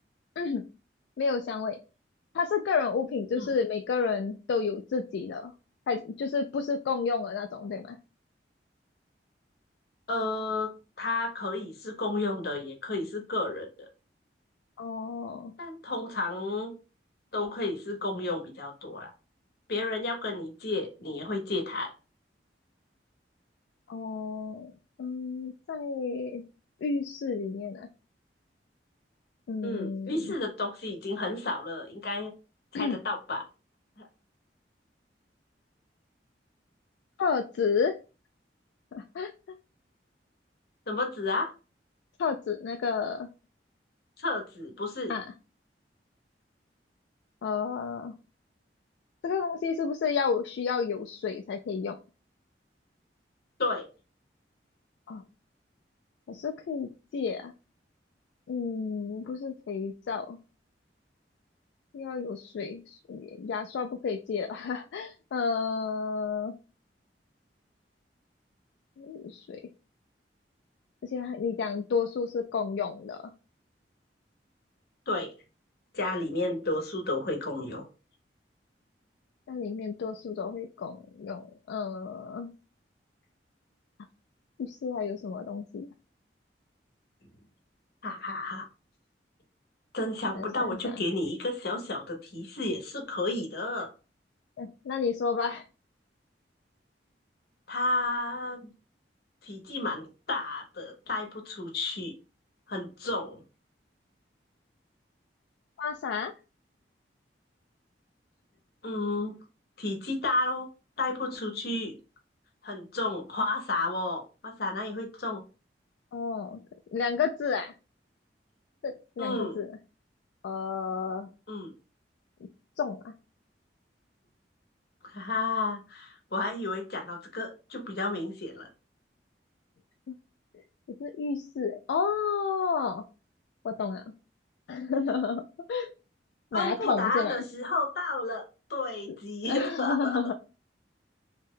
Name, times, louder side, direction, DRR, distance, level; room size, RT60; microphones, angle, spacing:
voice 1, 1.2-1.8 2.3-5.5 5.9-8.0 14.8-15.5 23.9-24.7 25.0-26.4 26.8-27.9 29.5-30.3 32.7-33.0 37.2-37.9 38.9-39.6 42.2-43.3 45.1-45.2 47.4-48.2 49.2-52.0 55.1-55.2 56.3-57.5 58.5-60.4 61.9-66.5 69.0-69.6 71.0-73.3 79.5-82.5 84.6-85.9 90.3-91.0 94.6-95.7 105.8-106.3 116.1-116.6 116.9-117.7 118.8-119.7 120.4-121.3 122.8-123.1 130.1-130.2 130.5-130.6 131.0-133.0 133.6-134.0 134.7-135.4 135.7-135.9 136.5-137.4 139.5-140.3, left 5 dB, 75° left, 5 dB, 0.3 m, -31 dB
voice 2, 10.1-10.7 11.0-13.9 15.6-16.7 17.3-19.1 19.7-21.9 29.6-32.3 32.7-33.5 34.0-34.1 40.9-41.5 44.2-45.1 53.6-53.9 75.1-75.3 75.9-77.9 88.0-88.7 89.9-93.9 97.7-98.7 99.4-102.1 102.7-103.4 108.8-109.4 109.8-110.7 111.0-112.0 112.6-115.4 119.2-119.6 121.5-121.7 125.0-128.7 136.5-138.4 138.7-140.2, left 2 dB, 60° left, 3 dB, 0.8 m, -32 dB
2.7 x 2.1 x 3.6 m, 0.32 s
head